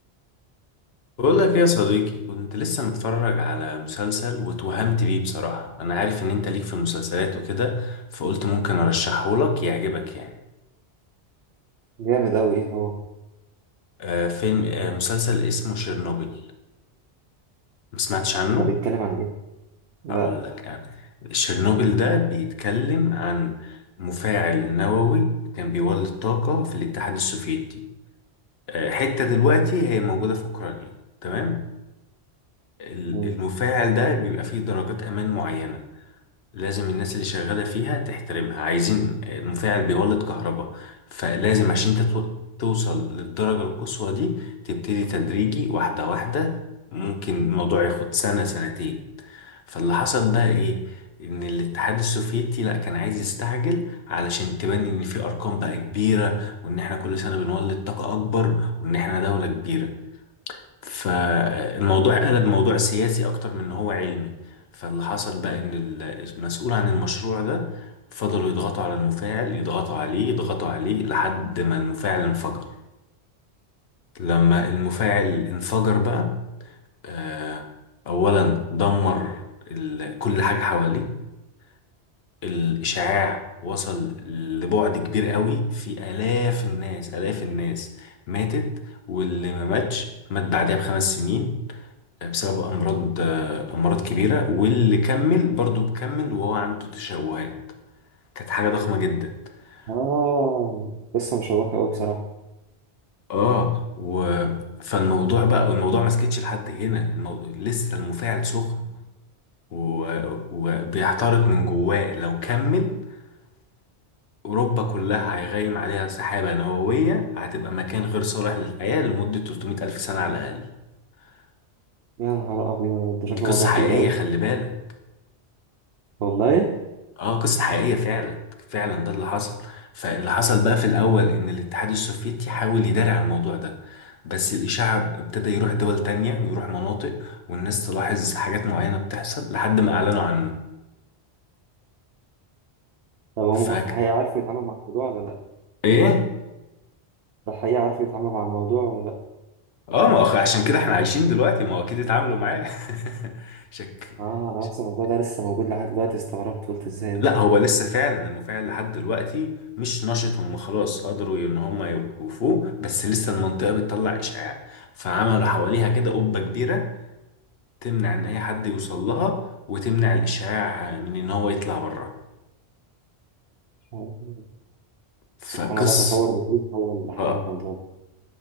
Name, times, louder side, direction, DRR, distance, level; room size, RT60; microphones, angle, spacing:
voice 1, 1.2-10.3 14.0-16.4 17.9-18.7 20.1-20.9 21.2-27.7 28.7-30.9 31.2-31.6 32.8-35.8 36.5-42.3 42.6-46.6 46.9-59.9 60.5-60.6 60.8-64.3 64.7-72.7 74.1-76.3 77.0-77.7 78.1-81.1 82.4-91.9 92.2-97.5 98.4-99.3 99.7-99.9 103.3-108.9 109.7-113.0 114.4-120.7 123.3-124.7 127.2-128.4 128.7-140.6 143.6-143.9 145.8-146.3 149.9-154.1 157.1-166.9 167.8-169.4 169.7-172.1 175.4-176.2 177.2-177.4, left 5 dB, 70° left, 5 dB, 0.9 m, -24 dB
voice 2, 12.0-12.9 18.5-19.3 20.0-20.3 33.1-33.3 99.9-102.2 122.2-124.1 126.2-126.7 143.4-145.4 147.5-149.1 154.2-157.2 173.9-174.3 175.5-177.8, right 5 dB, 70° right, 2 dB, 0.9 m, -25 dB
10.0 x 5.2 x 2.5 m, 1.0 s
omnidirectional pair, 1.1 m